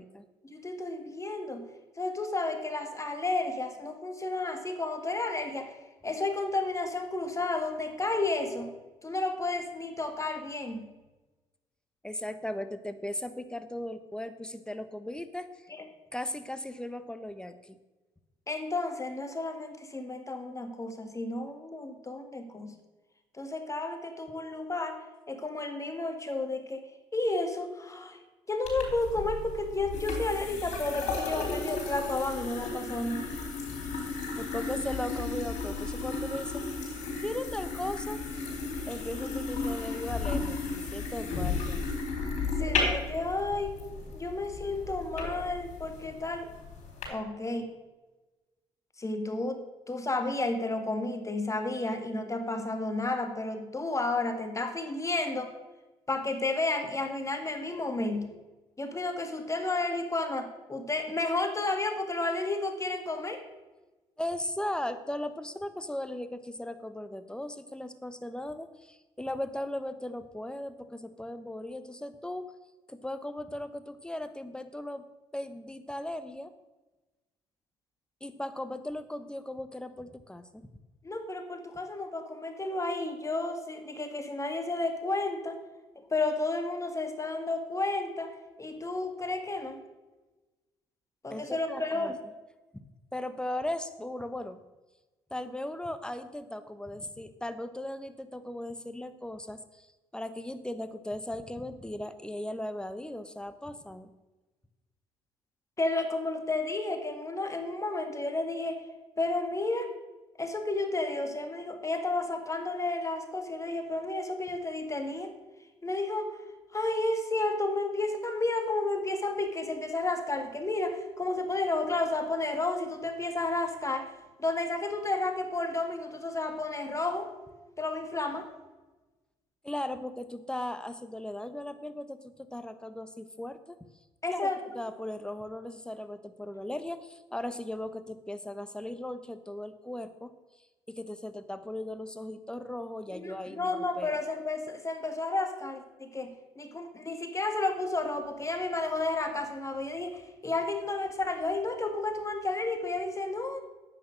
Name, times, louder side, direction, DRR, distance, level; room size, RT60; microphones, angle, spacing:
voice 1, 0.4-1.7 2.0-5.8 6.0-8.7 9.0-10.9 15.7-15.8 18.5-22.7 23.4-25.0 25.3-26.8 27.1-28.2 28.5-33.2 42.6-43.7 44.1-46.5 47.1-47.7 49.0-49.6 49.9-55.5 56.1-58.3 58.8-63.4 81.0-85.6 86.1-88.3 88.6-89.8 91.2-92.2 105.8-108.8 109.2-109.9 110.4-115.3 115.8-116.4 116.7-124.1 124.4-127.3 127.8-128.5 134.2-134.6 143.1-153.6, left 2 dB, 25° left, 6 dB, 1.9 m, -32 dB
voice 2, 12.0-15.7 16.1-17.8 34.4-36.7 37.2-38.2 38.9-41.8 64.2-72.5 72.9-75.0 75.3-76.5 78.2-80.7 91.3-92.1 93.1-94.6 95.3-99.9 100.1-104.1 129.6-133.8 134.3-140.3 140.9-143.7 144.0-144.2, left 1 dB, 5° left, 11 dB, 1.2 m, -37 dB
sound 1, 28.6-47.1, left 4 dB, 60° left, 4.5 m, -34 dB
9.8 x 8.9 x 6.3 m, 1.2 s
hypercardioid pair, 55°, 13 cm